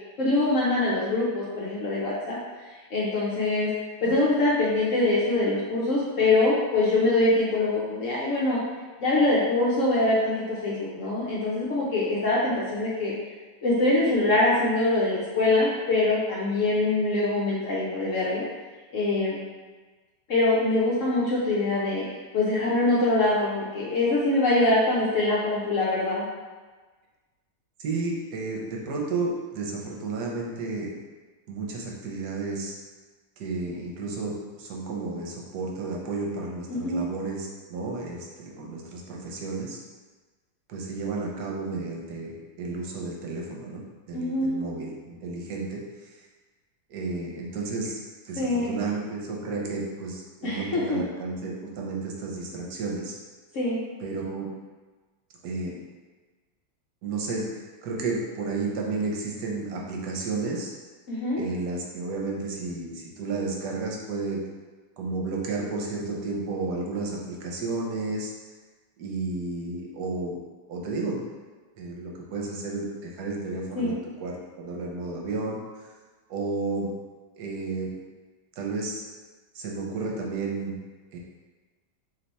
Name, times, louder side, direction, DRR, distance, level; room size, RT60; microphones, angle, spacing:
voice 1, 0.2-2.4 2.9-3.7 4.0-8.6 9.0-13.1 13.6-18.4 18.9-19.4 20.3-22.0 22.3-26.2 36.7-37.0 44.1-44.6 48.4-48.8 50.4-51.0 53.5-53.8 61.1-61.4 73.8-73.9, left 2 dB, 60° left, -6 dB, 0.9 m, -24 dB
voice 2, 27.8-30.9 31.5-32.8 33.4-39.8 40.7-43.8 44.1-46.1 46.9-53.2 54.0-54.5 55.4-55.8 57.0-57.5 57.8-60.7 61.4-64.4 65.0-68.3 69.0-70.4 70.7-71.2 71.8-75.9 76.3-76.9 77.4-78.0 78.6-79.0 79.5-80.7 81.1-81.2, right 3 dB, 75° right, -1 dB, 1.2 m, -32 dB
3.3 x 2.9 x 4.0 m, 1.3 s
omnidirectional pair, 1.8 m